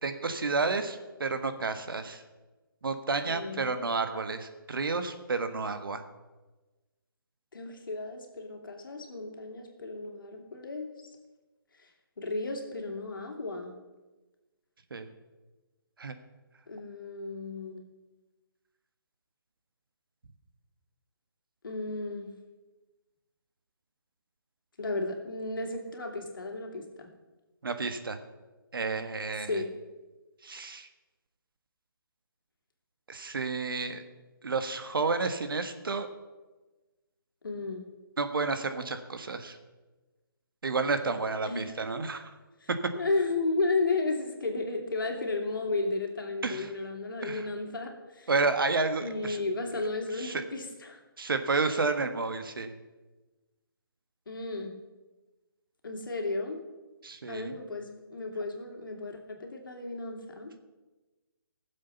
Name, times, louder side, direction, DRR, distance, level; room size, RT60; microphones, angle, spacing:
voice 1, 0.0-2.2 2.8-6.0 14.9-15.1 16.0-16.1 27.6-28.2 28.7-29.6 30.4-30.9 33.1-34.0 34.4-36.1 38.2-39.6 40.6-42.2 42.7-42.8 46.4-46.7 47.2-47.4 48.3-49.4 50.2-50.4 51.2-52.7 57.0-57.6, right 4 dB, 65° right, 8 dB, 1.5 m, -31 dB
voice 2, 3.2-3.7 7.5-10.9 11.8-11.9 12.2-13.7 16.7-17.8 21.6-22.3 24.8-27.1 29.4-29.7 37.4-37.8 41.4-41.7 42.6-42.7 43.0-48.3 49.0-51.0 54.3-54.8 55.8-56.6 57.3-60.5, left 3 dB, 65° left, 3 dB, 2.7 m, -33 dB
16.0 x 7.5 x 5.7 m, 1.2 s
figure-of-eight pair, 150°, 12 cm